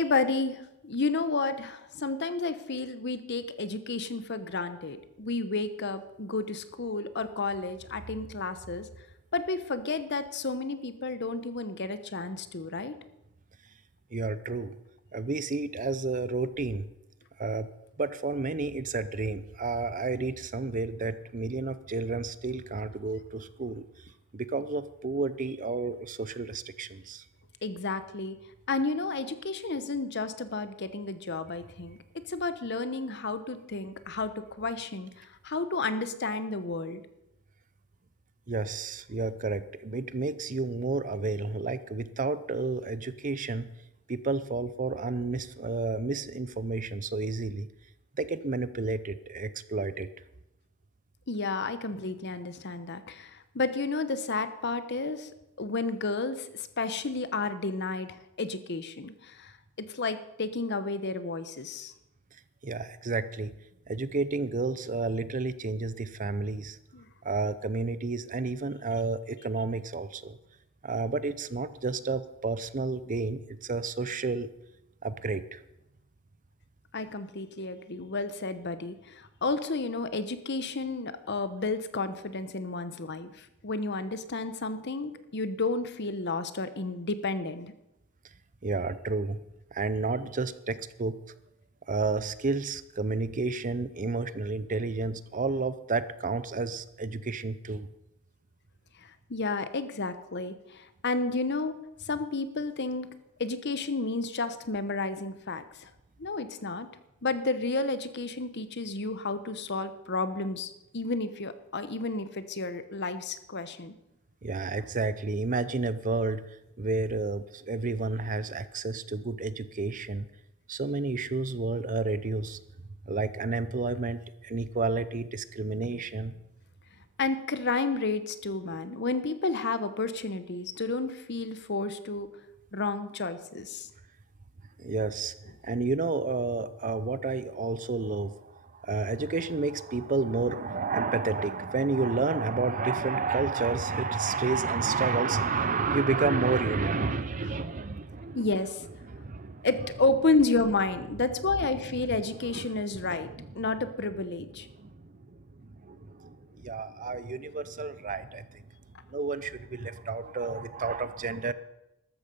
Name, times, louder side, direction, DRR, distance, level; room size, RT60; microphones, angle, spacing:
voice 1, 0.0-8.9 9.3-12.9 27.6-28.4 28.7-34.3 34.6-35.1 35.4-37.0 51.3-55.3 55.6-59.5 59.8-61.9 66.9-67.1 76.9-87.7 99.0-101.8 102.1-103.1 103.4-105.9 106.2-106.9 107.2-113.9 127.2-132.3 132.7-133.9 148.3-148.8 149.6-153.3 153.5-154.7, left 3 dB, 55° left, 12 dB, 1.0 m, -31 dB
voice 2, 14.1-14.7 15.1-16.8 17.4-17.7 18.0-23.8 24.3-27.2 38.5-43.7 44.1-47.7 48.2-50.1 62.6-63.5 63.9-66.8 67.2-70.4 70.8-74.5 75.0-75.6 88.6-89.4 89.7-91.2 91.9-97.9 114.4-116.4 116.8-120.3 120.7-122.6 123.1-126.3 134.8-135.3 135.6-148.5 149.1-149.7 152.4-153.5 154.8-154.9 155.3-155.4 155.8-158.5 159.1-161.5, right 3 dB, 40° right, 15 dB, 0.7 m, -31 dB
13.0 x 13.0 x 5.4 m, 0.87 s
head